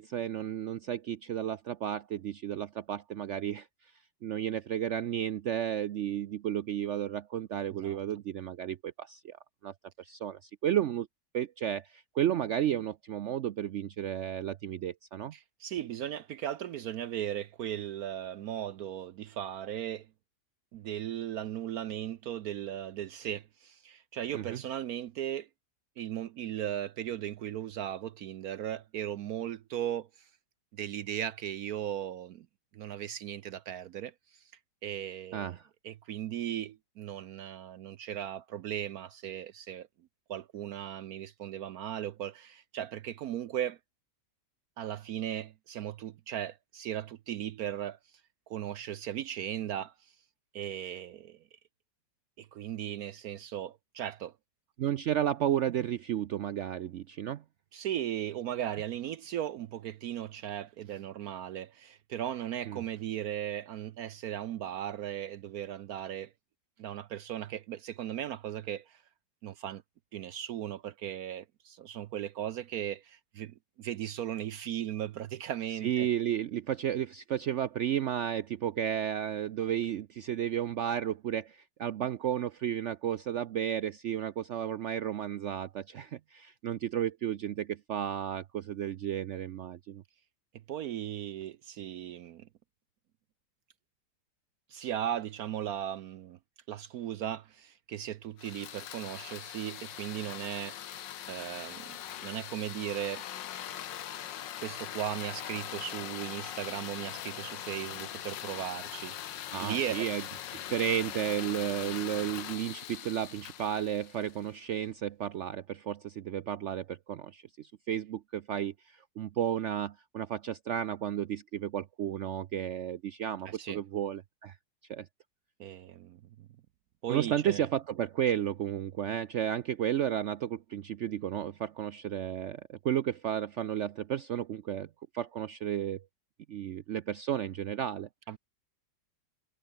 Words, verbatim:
sai non non sai chi c'è dall'altra parte e dici: "Dall'altra parte magari non gliene fregherà niente di di quello che gli vado a raccontare, quello che gli vado a Esatto. dire, magari poi passi a un'altra persona." Sì, quello è un u pe cioè, quello magari è un ottimo modo per vincere la timidezza, no? Sì, bisogna più che altro bisogna avere quel modo di fare dell'annullamento del del sé. Cioè io Mh-mh. personalmente il mo il periodo in cui lo usavo Tinder, ero molto dell'idea che io non avessi niente da perdere, ehm, Ah. e quindi non non c'era problema se se qualcuna mi rispondeva male o qual cioè perché comunque alla fine siamo tu cioè si era tutti lì per conoscersi a vicenda, ehm, e quindi nel senso certo Non c'era la paura del rifiuto magari dici, no? Sì, o magari all'inizio un pochettino c'è ed è normale, però non è Mh. come dire an essere a un bar e dover andare da una persona che beh, secondo me è una cosa che non fa n più nessuno, perché so son quelle cose che v vedi solo nei film praticamente. Sì, li li face li si faceva prima e tipo che dovevi ti sedevi a un bar oppure al bancone offrivi una cosa da bere, sì, una cosa ormai romanzata, cioè non ti trovi più gente che fa cose del genere immagino. E poi si mhmm si ha diciamo la mhmm, la scusa che si è tutti lì per conoscersi e quindi non è ehm, non è come dire questo qua mi ha scritto su Instagram o mi ha scritto su Facebook per provarci. Ah Lì sì, è è differente il il l'incipit là principale è fare conoscenza e parlare, per forza si deve parlare per conoscersi. Su Facebook fai un po' una una faccia strana quando ti scrive qualcuno che dici: "Ah, ma Eh questo che sì. vuole?" Eh, certo. Ehm, poi Nonostante sia c'è fatto per quello comunque eh, cioè anche quello era nato col principio di cono far conoscere quello che fa fanno le altre persone o comunque co far conoscere i le persone in generale. Am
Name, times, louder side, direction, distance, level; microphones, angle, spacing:
voice 1, 0.0-3.7 4.2-9.4 9.6-11.1 11.3-15.3 24.3-24.6 35.3-35.7 54.8-57.4 62.7-62.8 75.8-90.0 109.5-110.2 110.5-124.6 124.9-125.1 127.1-134.9 135.1-136.0 136.5-138.1, right 10 dB, 90° right, 0.6 m, -33 dB
voice 2, 15.3-20.1 20.7-25.5 26.0-30.3 30.7-32.5 32.7-34.4 34.8-35.6 35.8-39.9 40.3-43.8 44.8-48.0 48.5-50.1 50.5-51.4 52.4-54.3 57.7-66.3 66.8-69.0 69.4-69.8 70.1-76.1 90.7-92.5 94.7-96.4 96.7-100.8 101.3-102.0 102.2-103.3 104.6-110.0 123.5-123.8 125.6-126.2 127.0-127.6 138.3-138.4, right 11 dB, 65° right, 1.0 m, -37 dB
sound 1, 98.4-114.6, left 11 dB, 90° left, 1.7 m, -41 dB
omnidirectional pair, 1.9 m